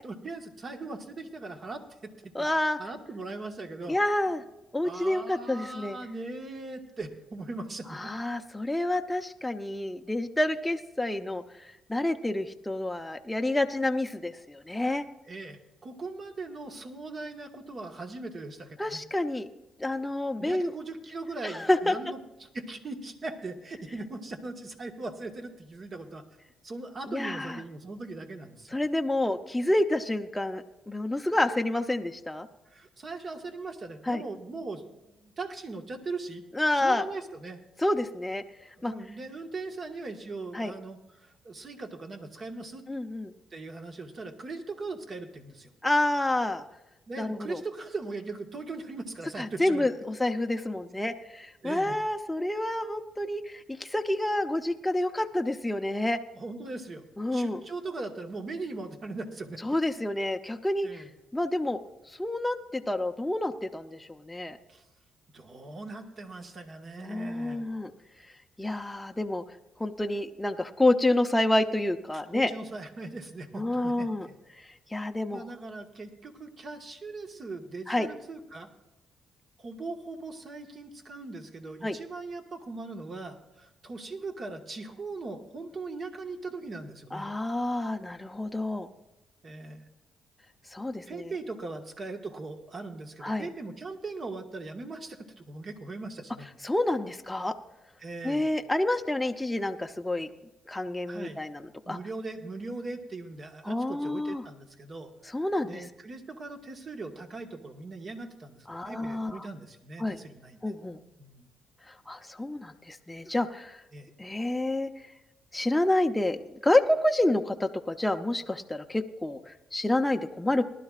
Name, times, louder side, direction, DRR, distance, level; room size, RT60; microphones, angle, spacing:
voice 1, 0.0-2.1 2.8-4.0 4.8-8.1 14.8-14.9 15.3-19.0 20.4-26.2 26.6-28.8 32.6-36.4 36.7-37.6 38.8-42.8 43.5-45.7 47.1-49.9 51.6-51.9 56.3-57.0 57.3-59.6 60.8-61.1 64.7-64.8 65.3-67.7 68.6-68.9 72.3-74.4 75.3-78.7 79.6-87.3 89.4-89.8 91.1-96.5 98.0-98.5 101.1-101.4 101.8-105.1 105.6-110.6 111.2-111.5 113.9-114.1, right 3 dB, 40° right, 5 dB, 1.5 m, -40 dB
voice 2, 2.3-2.8 3.9-4.4 4.7-6.0 7.9-15.1 18.8-19.5 19.8-20.7 21.4-22.1 27.1-27.6 28.7-32.5 34.1-34.2 36.5-37.0 37.8-38.4 38.8-38.9 40.5-40.7 42.9-43.3 45.8-46.7 47.2-47.6 49.4-56.2 57.2-57.6 59.6-61.0 61.3-61.8 62.1-64.6 67.0-67.9 68.6-69.4 69.8-72.5 73.6-74.3 74.5-75.5 77.9-78.1 81.8-82.0 87.1-88.9 90.7-91.3 93.2-93.5 96.6-97.5 98.2-100.3 100.7-102.0 103.6-104.4 105.3-105.9 108.7-109.5 110.0-110.2 110.6-111.0 111.9-113.8 114.2-114.9 115.5-120.6, left 1 dB, 10° left, 5 dB, 0.7 m, -28 dB
19.0 x 12.0 x 2.5 m, 0.98 s
cardioid pair, 90°, 0 cm